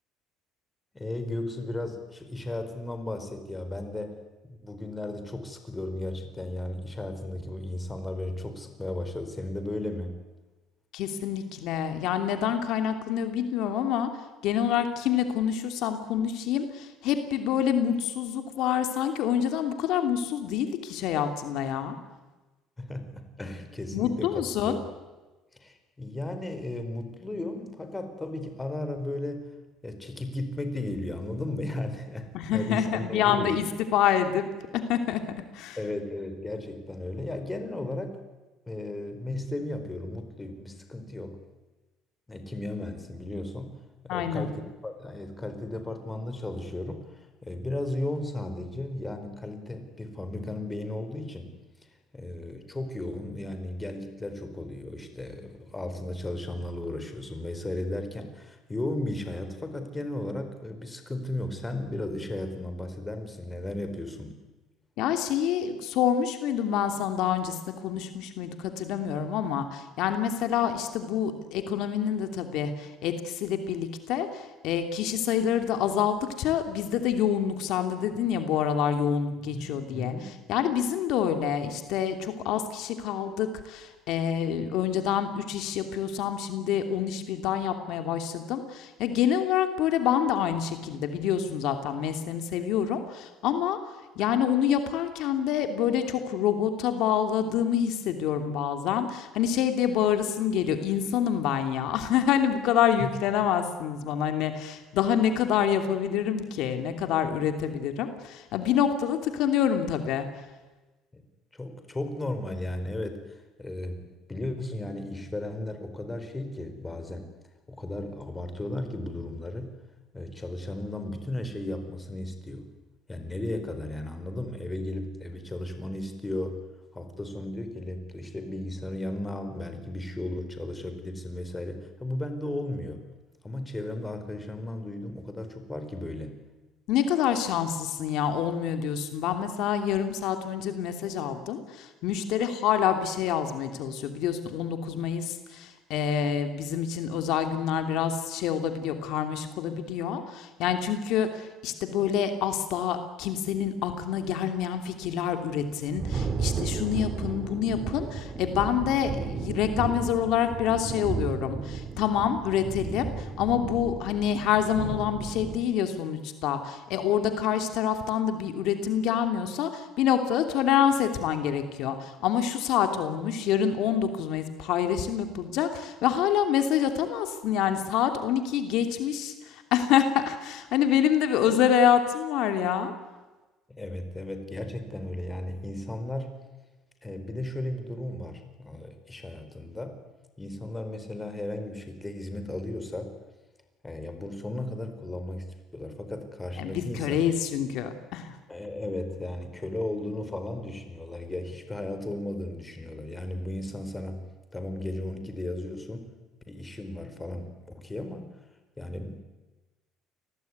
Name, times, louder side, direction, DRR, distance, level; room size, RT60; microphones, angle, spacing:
voice 1, 0.9-10.2 22.8-24.8 25.6-29.5 29.8-32.3 32.5-33.6 35.8-38.2 38.7-41.4 42.3-43.7 44.0-51.5 52.1-64.4 79.5-80.3 103.0-103.1 111.1-111.2 111.5-117.3 117.7-119.7 120.1-122.7 123.1-126.6 126.9-133.0 133.4-136.4 183.7-186.3 187.0-190.0 190.4-193.1 193.8-197.2 198.5-204.2 204.5-206.1 206.5-208.3 208.8-209.2, left 1 dB, 15° left, 7 dB, 4.3 m, -35 dB
voice 2, 10.9-14.1 14.4-22.0 23.9-24.8 32.3-34.5 34.7-35.2 35.5-35.8 44.1-44.5 65.0-80.1 80.5-93.8 94.2-110.3 136.9-182.9 196.6-198.3, left 9 dB, 75° left, 7 dB, 2.8 m, -27 dB
Thunder, 155.4-165.6, right 5 dB, 35° right, 2.8 m, -34 dB
29.0 x 20.0 x 9.6 m, 1.2 s
cardioid pair, 115°, 0 cm